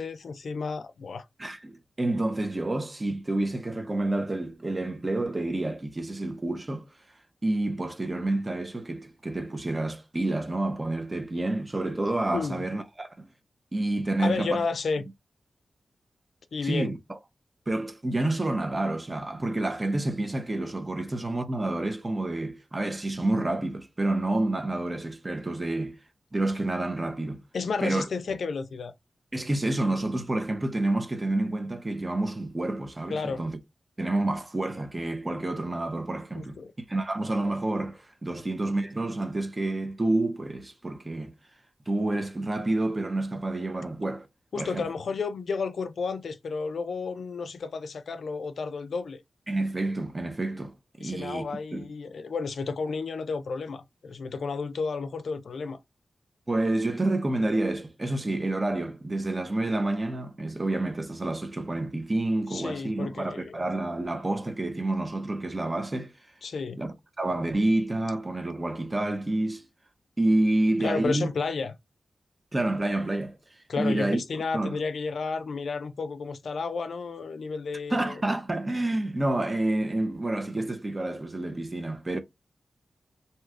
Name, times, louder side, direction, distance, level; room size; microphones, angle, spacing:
voice 1, 0.0-1.3 12.3-12.7 14.2-15.1 16.5-16.9 27.5-28.9 33.1-33.4 36.3-36.7 44.5-49.2 51.0-55.8 62.5-63.6 66.4-66.8 70.8-71.7 73.7-78.2, left 4 dB, 85° left, 0.4 m, -32 dB
voice 2, 1.4-6.9 7.4-13.3 13.7-14.6 16.6-17.2 17.7-26.0 26.3-27.4 27.8-28.1 29.3-33.6 34.0-36.6 36.9-41.3 41.9-44.3 44.6-44.9 49.5-51.4 51.7-51.8 56.5-66.1 66.8-69.6 70.2-71.3 72.5-73.3 73.8-74.8 77.9-82.2, right 2 dB, 30° right, 0.6 m, -29 dB
2.7 x 2.4 x 3.2 m
wide cardioid pair, 85°, 0 cm